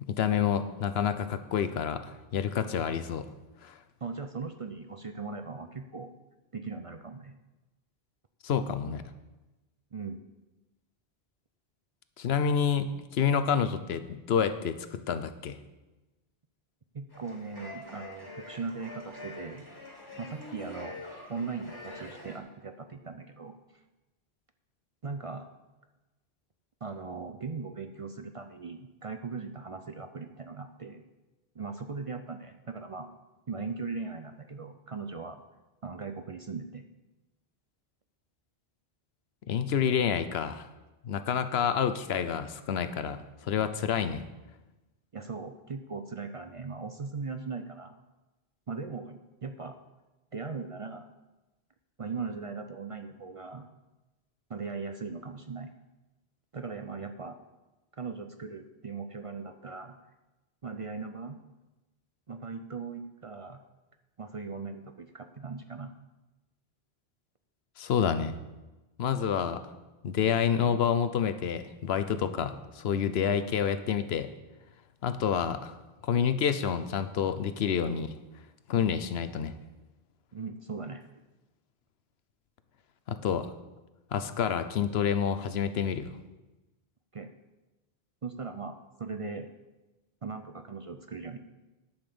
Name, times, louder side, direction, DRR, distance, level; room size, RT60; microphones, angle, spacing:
voice 1, 0.0-3.3 3.6-3.7 8.4-9.0 12.2-15.6 39.5-40.7 41.0-44.2 67.8-68.3 69.0-69.6 70.0-74.3 75.0-75.7 76.0-78.1 78.7-79.5 83.1-83.5 84.1-86.1, left 7 dB, 80° left, 11 dB, 0.9 m, -28 dB
voice 2, 4.0-6.1 6.5-7.3 9.9-10.2 16.9-19.7 20.2-21.0 21.3-23.5 25.0-25.5 26.8-31.0 31.5-33.1 33.5-35.4 35.8-36.9 45.1-48.0 48.7-49.8 50.3-51.1 52.0-53.7 54.5-55.7 56.5-57.4 58.0-60.0 60.6-61.4 62.3-63.6 64.2-65.9 80.3-81.0 87.1-87.3 88.2-89.5 90.2-91.4, right 4 dB, 40° right, 7 dB, 0.5 m, -39 dB
sound 1, 17.1-22.4, left 2 dB, 20° left, 1.9 m, -45 dB
10.5 x 5.7 x 6.9 m, 1.1 s
omnidirectional pair, 1.1 m